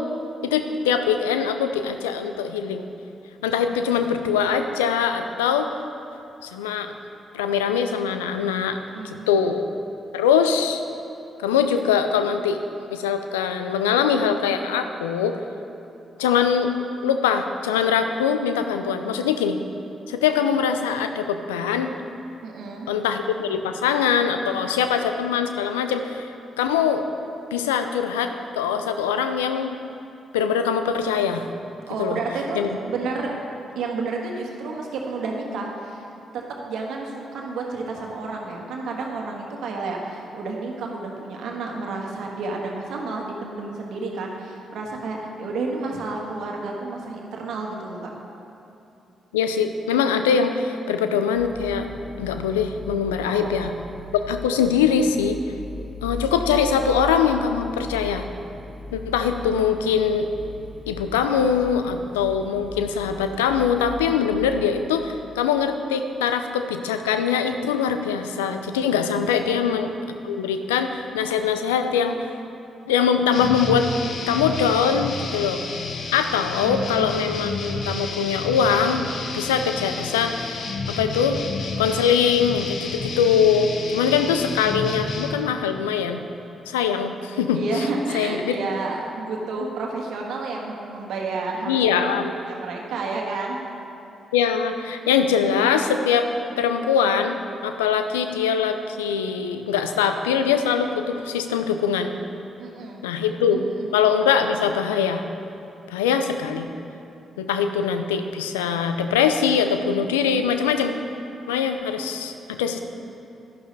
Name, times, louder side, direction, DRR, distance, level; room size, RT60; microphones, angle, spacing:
voice 1, 0.4-2.9 3.4-5.7 6.4-6.9 7.3-8.8 9.0-9.7 10.1-10.8 11.4-12.6 12.9-15.4 16.2-16.7 17.0-19.6 20.1-21.9 22.9-27.0 27.5-29.8 30.3-31.5 32.0-32.2 32.5-32.7 49.3-51.9 52.2-53.7 54.3-55.4 56.0-58.3 58.9-60.3 60.9-72.3 72.9-73.9 74.3-75.6 76.1-79.1 79.3-80.6 80.9-81.4 81.8-86.2 86.7-87.9 88.1-88.6 91.7-92.3 94.3-96.3 96.6-102.2 103.0-103.7 103.9-105.2 105.9-106.7 107.4-111.0 111.5-112.8, left 7 dB, 90° left, 8 dB, 0.4 m, -22 dB
voice 2, 8.9-9.5 22.4-22.9 31.9-33.3 33.7-36.1 36.3-48.1 53.2-53.5 69.2-69.3 76.6-76.9 87.5-92.1 92.5-93.6 102.6-103.0 103.5-103.9, right 3 dB, 70° right, 0 dB, 1.4 m, -30 dB
sound 1, 51.3-65.0, left 2 dB, 5° right, 2.3 m, -38 dB
sound 2, 73.3-85.3, left 3 dB, 65° left, 0.9 m, -30 dB
11.0 x 11.0 x 3.3 m, 2.8 s
hypercardioid pair, 40°, 0 cm